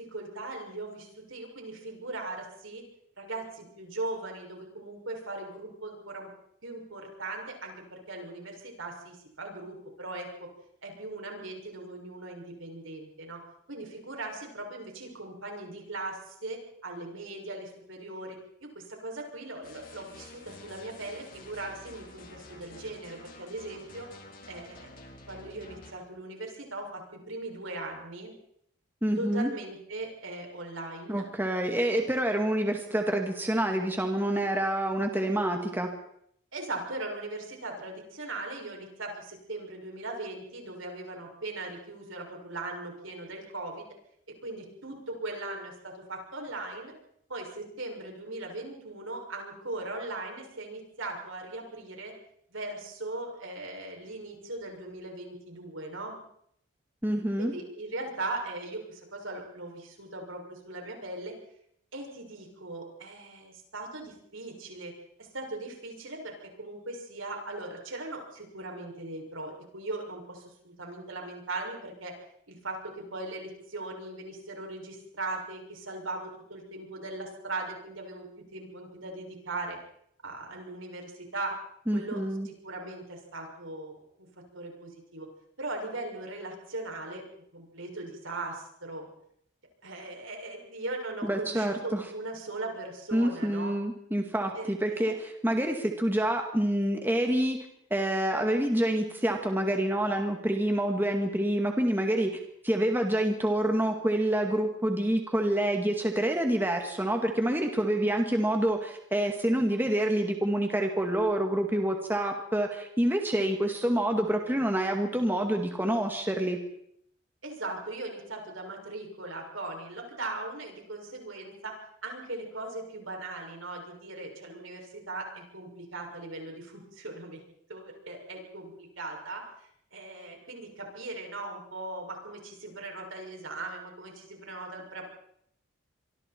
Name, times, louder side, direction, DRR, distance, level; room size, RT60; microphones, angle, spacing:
voice 1, 0.0-2.8 3.2-6.3 6.6-10.5 10.8-13.4 13.7-24.1 24.5-24.9 25.3-28.3 29.2-31.3 31.9-32.0 36.5-43.9 44.4-46.9 47.3-52.1 52.5-56.2 57.4-61.4 61.9-64.9 65.2-72.1 72.5-79.8 80.2-81.6 81.9-84.3 84.5-85.3 85.6-87.2 87.5-89.1 89.8-93.7 94.5-95.1 117.4-121.8 122.0-127.4 127.7-135.2, right 2 dB, 85° right, 1 dB, 6.7 m, -39 dB
sound 1, 19.6-25.9, left 2 dB, 45° left, 3.9 m, -49 dB
voice 2, 29.0-29.5 31.1-35.9 57.0-57.5 81.9-82.5 91.2-92.0 93.1-97.6 97.9-102.4 102.6-116.6, right 1 dB, 10° right, 3 dB, 2.0 m, -27 dB
26.0 x 24.0 x 4.6 m, 0.70 s
head